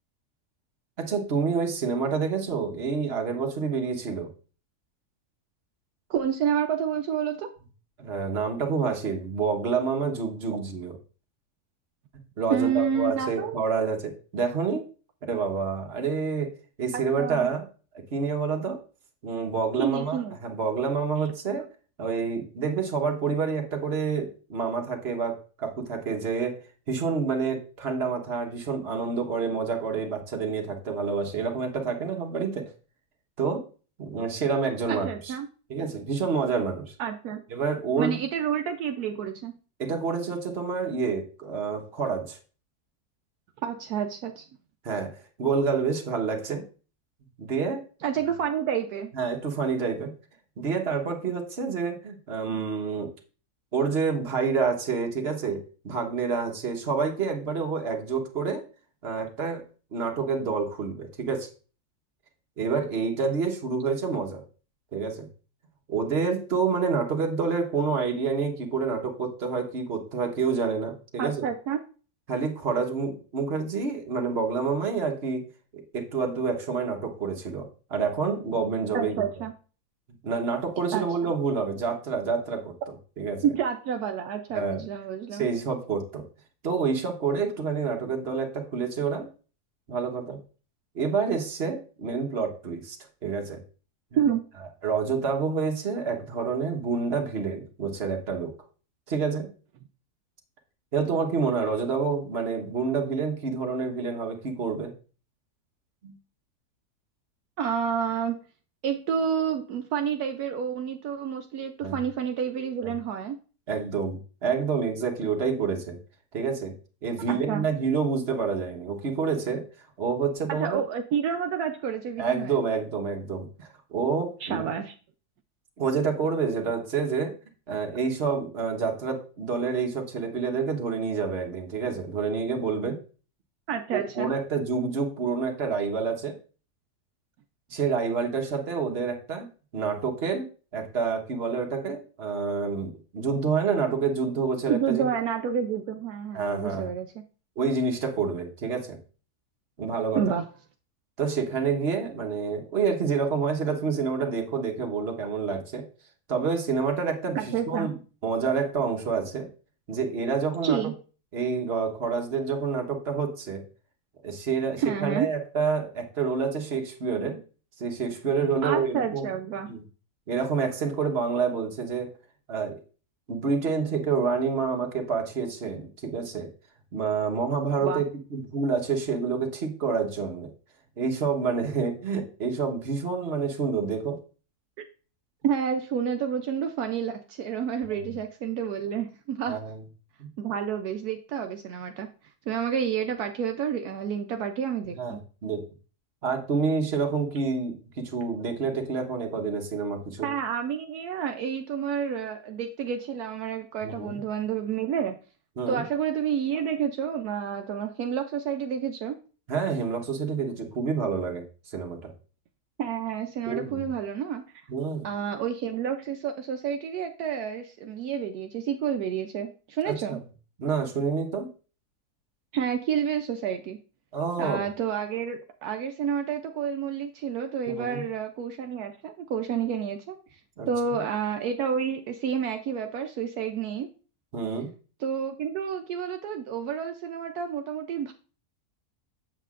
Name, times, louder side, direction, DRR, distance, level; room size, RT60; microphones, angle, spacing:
voice 1, 1.0-4.3 8.0-11.0 12.1-14.8 15.2-16.5 16.8-17.7 17.9-18.8 19.2-21.7 22.0-26.6 26.9-32.7 33.4-33.6 34.0-35.3 35.7-36.9 37.5-38.2 39.8-42.4 44.8-46.6 47.4-47.8 49.1-50.1 50.6-53.1 53.7-58.6 59.0-59.6 59.9-61.5 62.6-64.4 64.9-65.3 65.9-71.5 72.3-75.4 75.7-79.2 80.2-82.7 83.2-83.5 84.5-84.8 85.3-86.2 86.6-89.3 89.9-90.4 90.9-93.6 94.1-94.2 94.8-98.5 99.1-99.5 100.9-104.9 106.0-106.1 111.8-112.0 113.7-116.0 116.3-116.7 117.0-119.6 120.0-120.8 122.2-124.7 125.8-127.3 127.7-133.0 133.9-136.4 137.7-145.1 146.3-146.9 147.6-149.0 149.8-150.2 151.2-155.8 156.3-157.9 158.2-159.5 159.9-160.8 161.3-163.6 164.2-167.4 167.8-169.3 169.7-169.8 170.3-172.1 172.5-172.8 173.3-176.5 176.9-178.0 178.3-180.5 181.0-184.2 187.9-188.1 189.5-189.8 190.2-190.3 194.9-195.6 196.2-200.3 203.8-204.2 205.6-205.8 209.5-211.4 211.7-212.1 213.5-213.9 214.7-215.1 219.9-220.2 220.6-221.5 224.1-224.6 227.7-228.0 230.6-230.7 234.3-234.7, right 5 dB, 45° right, 2 dB, 1.3 m, -28 dB
voice 2, 6.1-7.5 12.5-13.6 16.9-17.5 19.8-20.4 34.9-35.5 37.0-37.4 38.0-39.5 43.6-44.5 48.0-49.1 71.2-71.8 78.9-79.5 80.9-81.3 83.4-85.5 94.1-94.4 107.6-108.4 108.8-113.4 117.3-117.6 120.5-122.5 124.4-124.9 133.7-134.3 144.7-147.1 150.1-150.4 157.3-157.9 160.6-160.9 164.8-165.3 168.4-169.7 177.8-178.0 185.4-189.6 190.4-192.1 192.5-195.2 200.2-205.2 205.7-209.2 212.8-214.4 215.0-220.2 222.5-223.8 224.4-230.4 230.7-233.9 235.0-238.1, right 8 dB, 75° right, 5 dB, 1.1 m, -29 dB
7.7 x 7.4 x 2.4 m, 0.37 s
omnidirectional pair, 1.7 m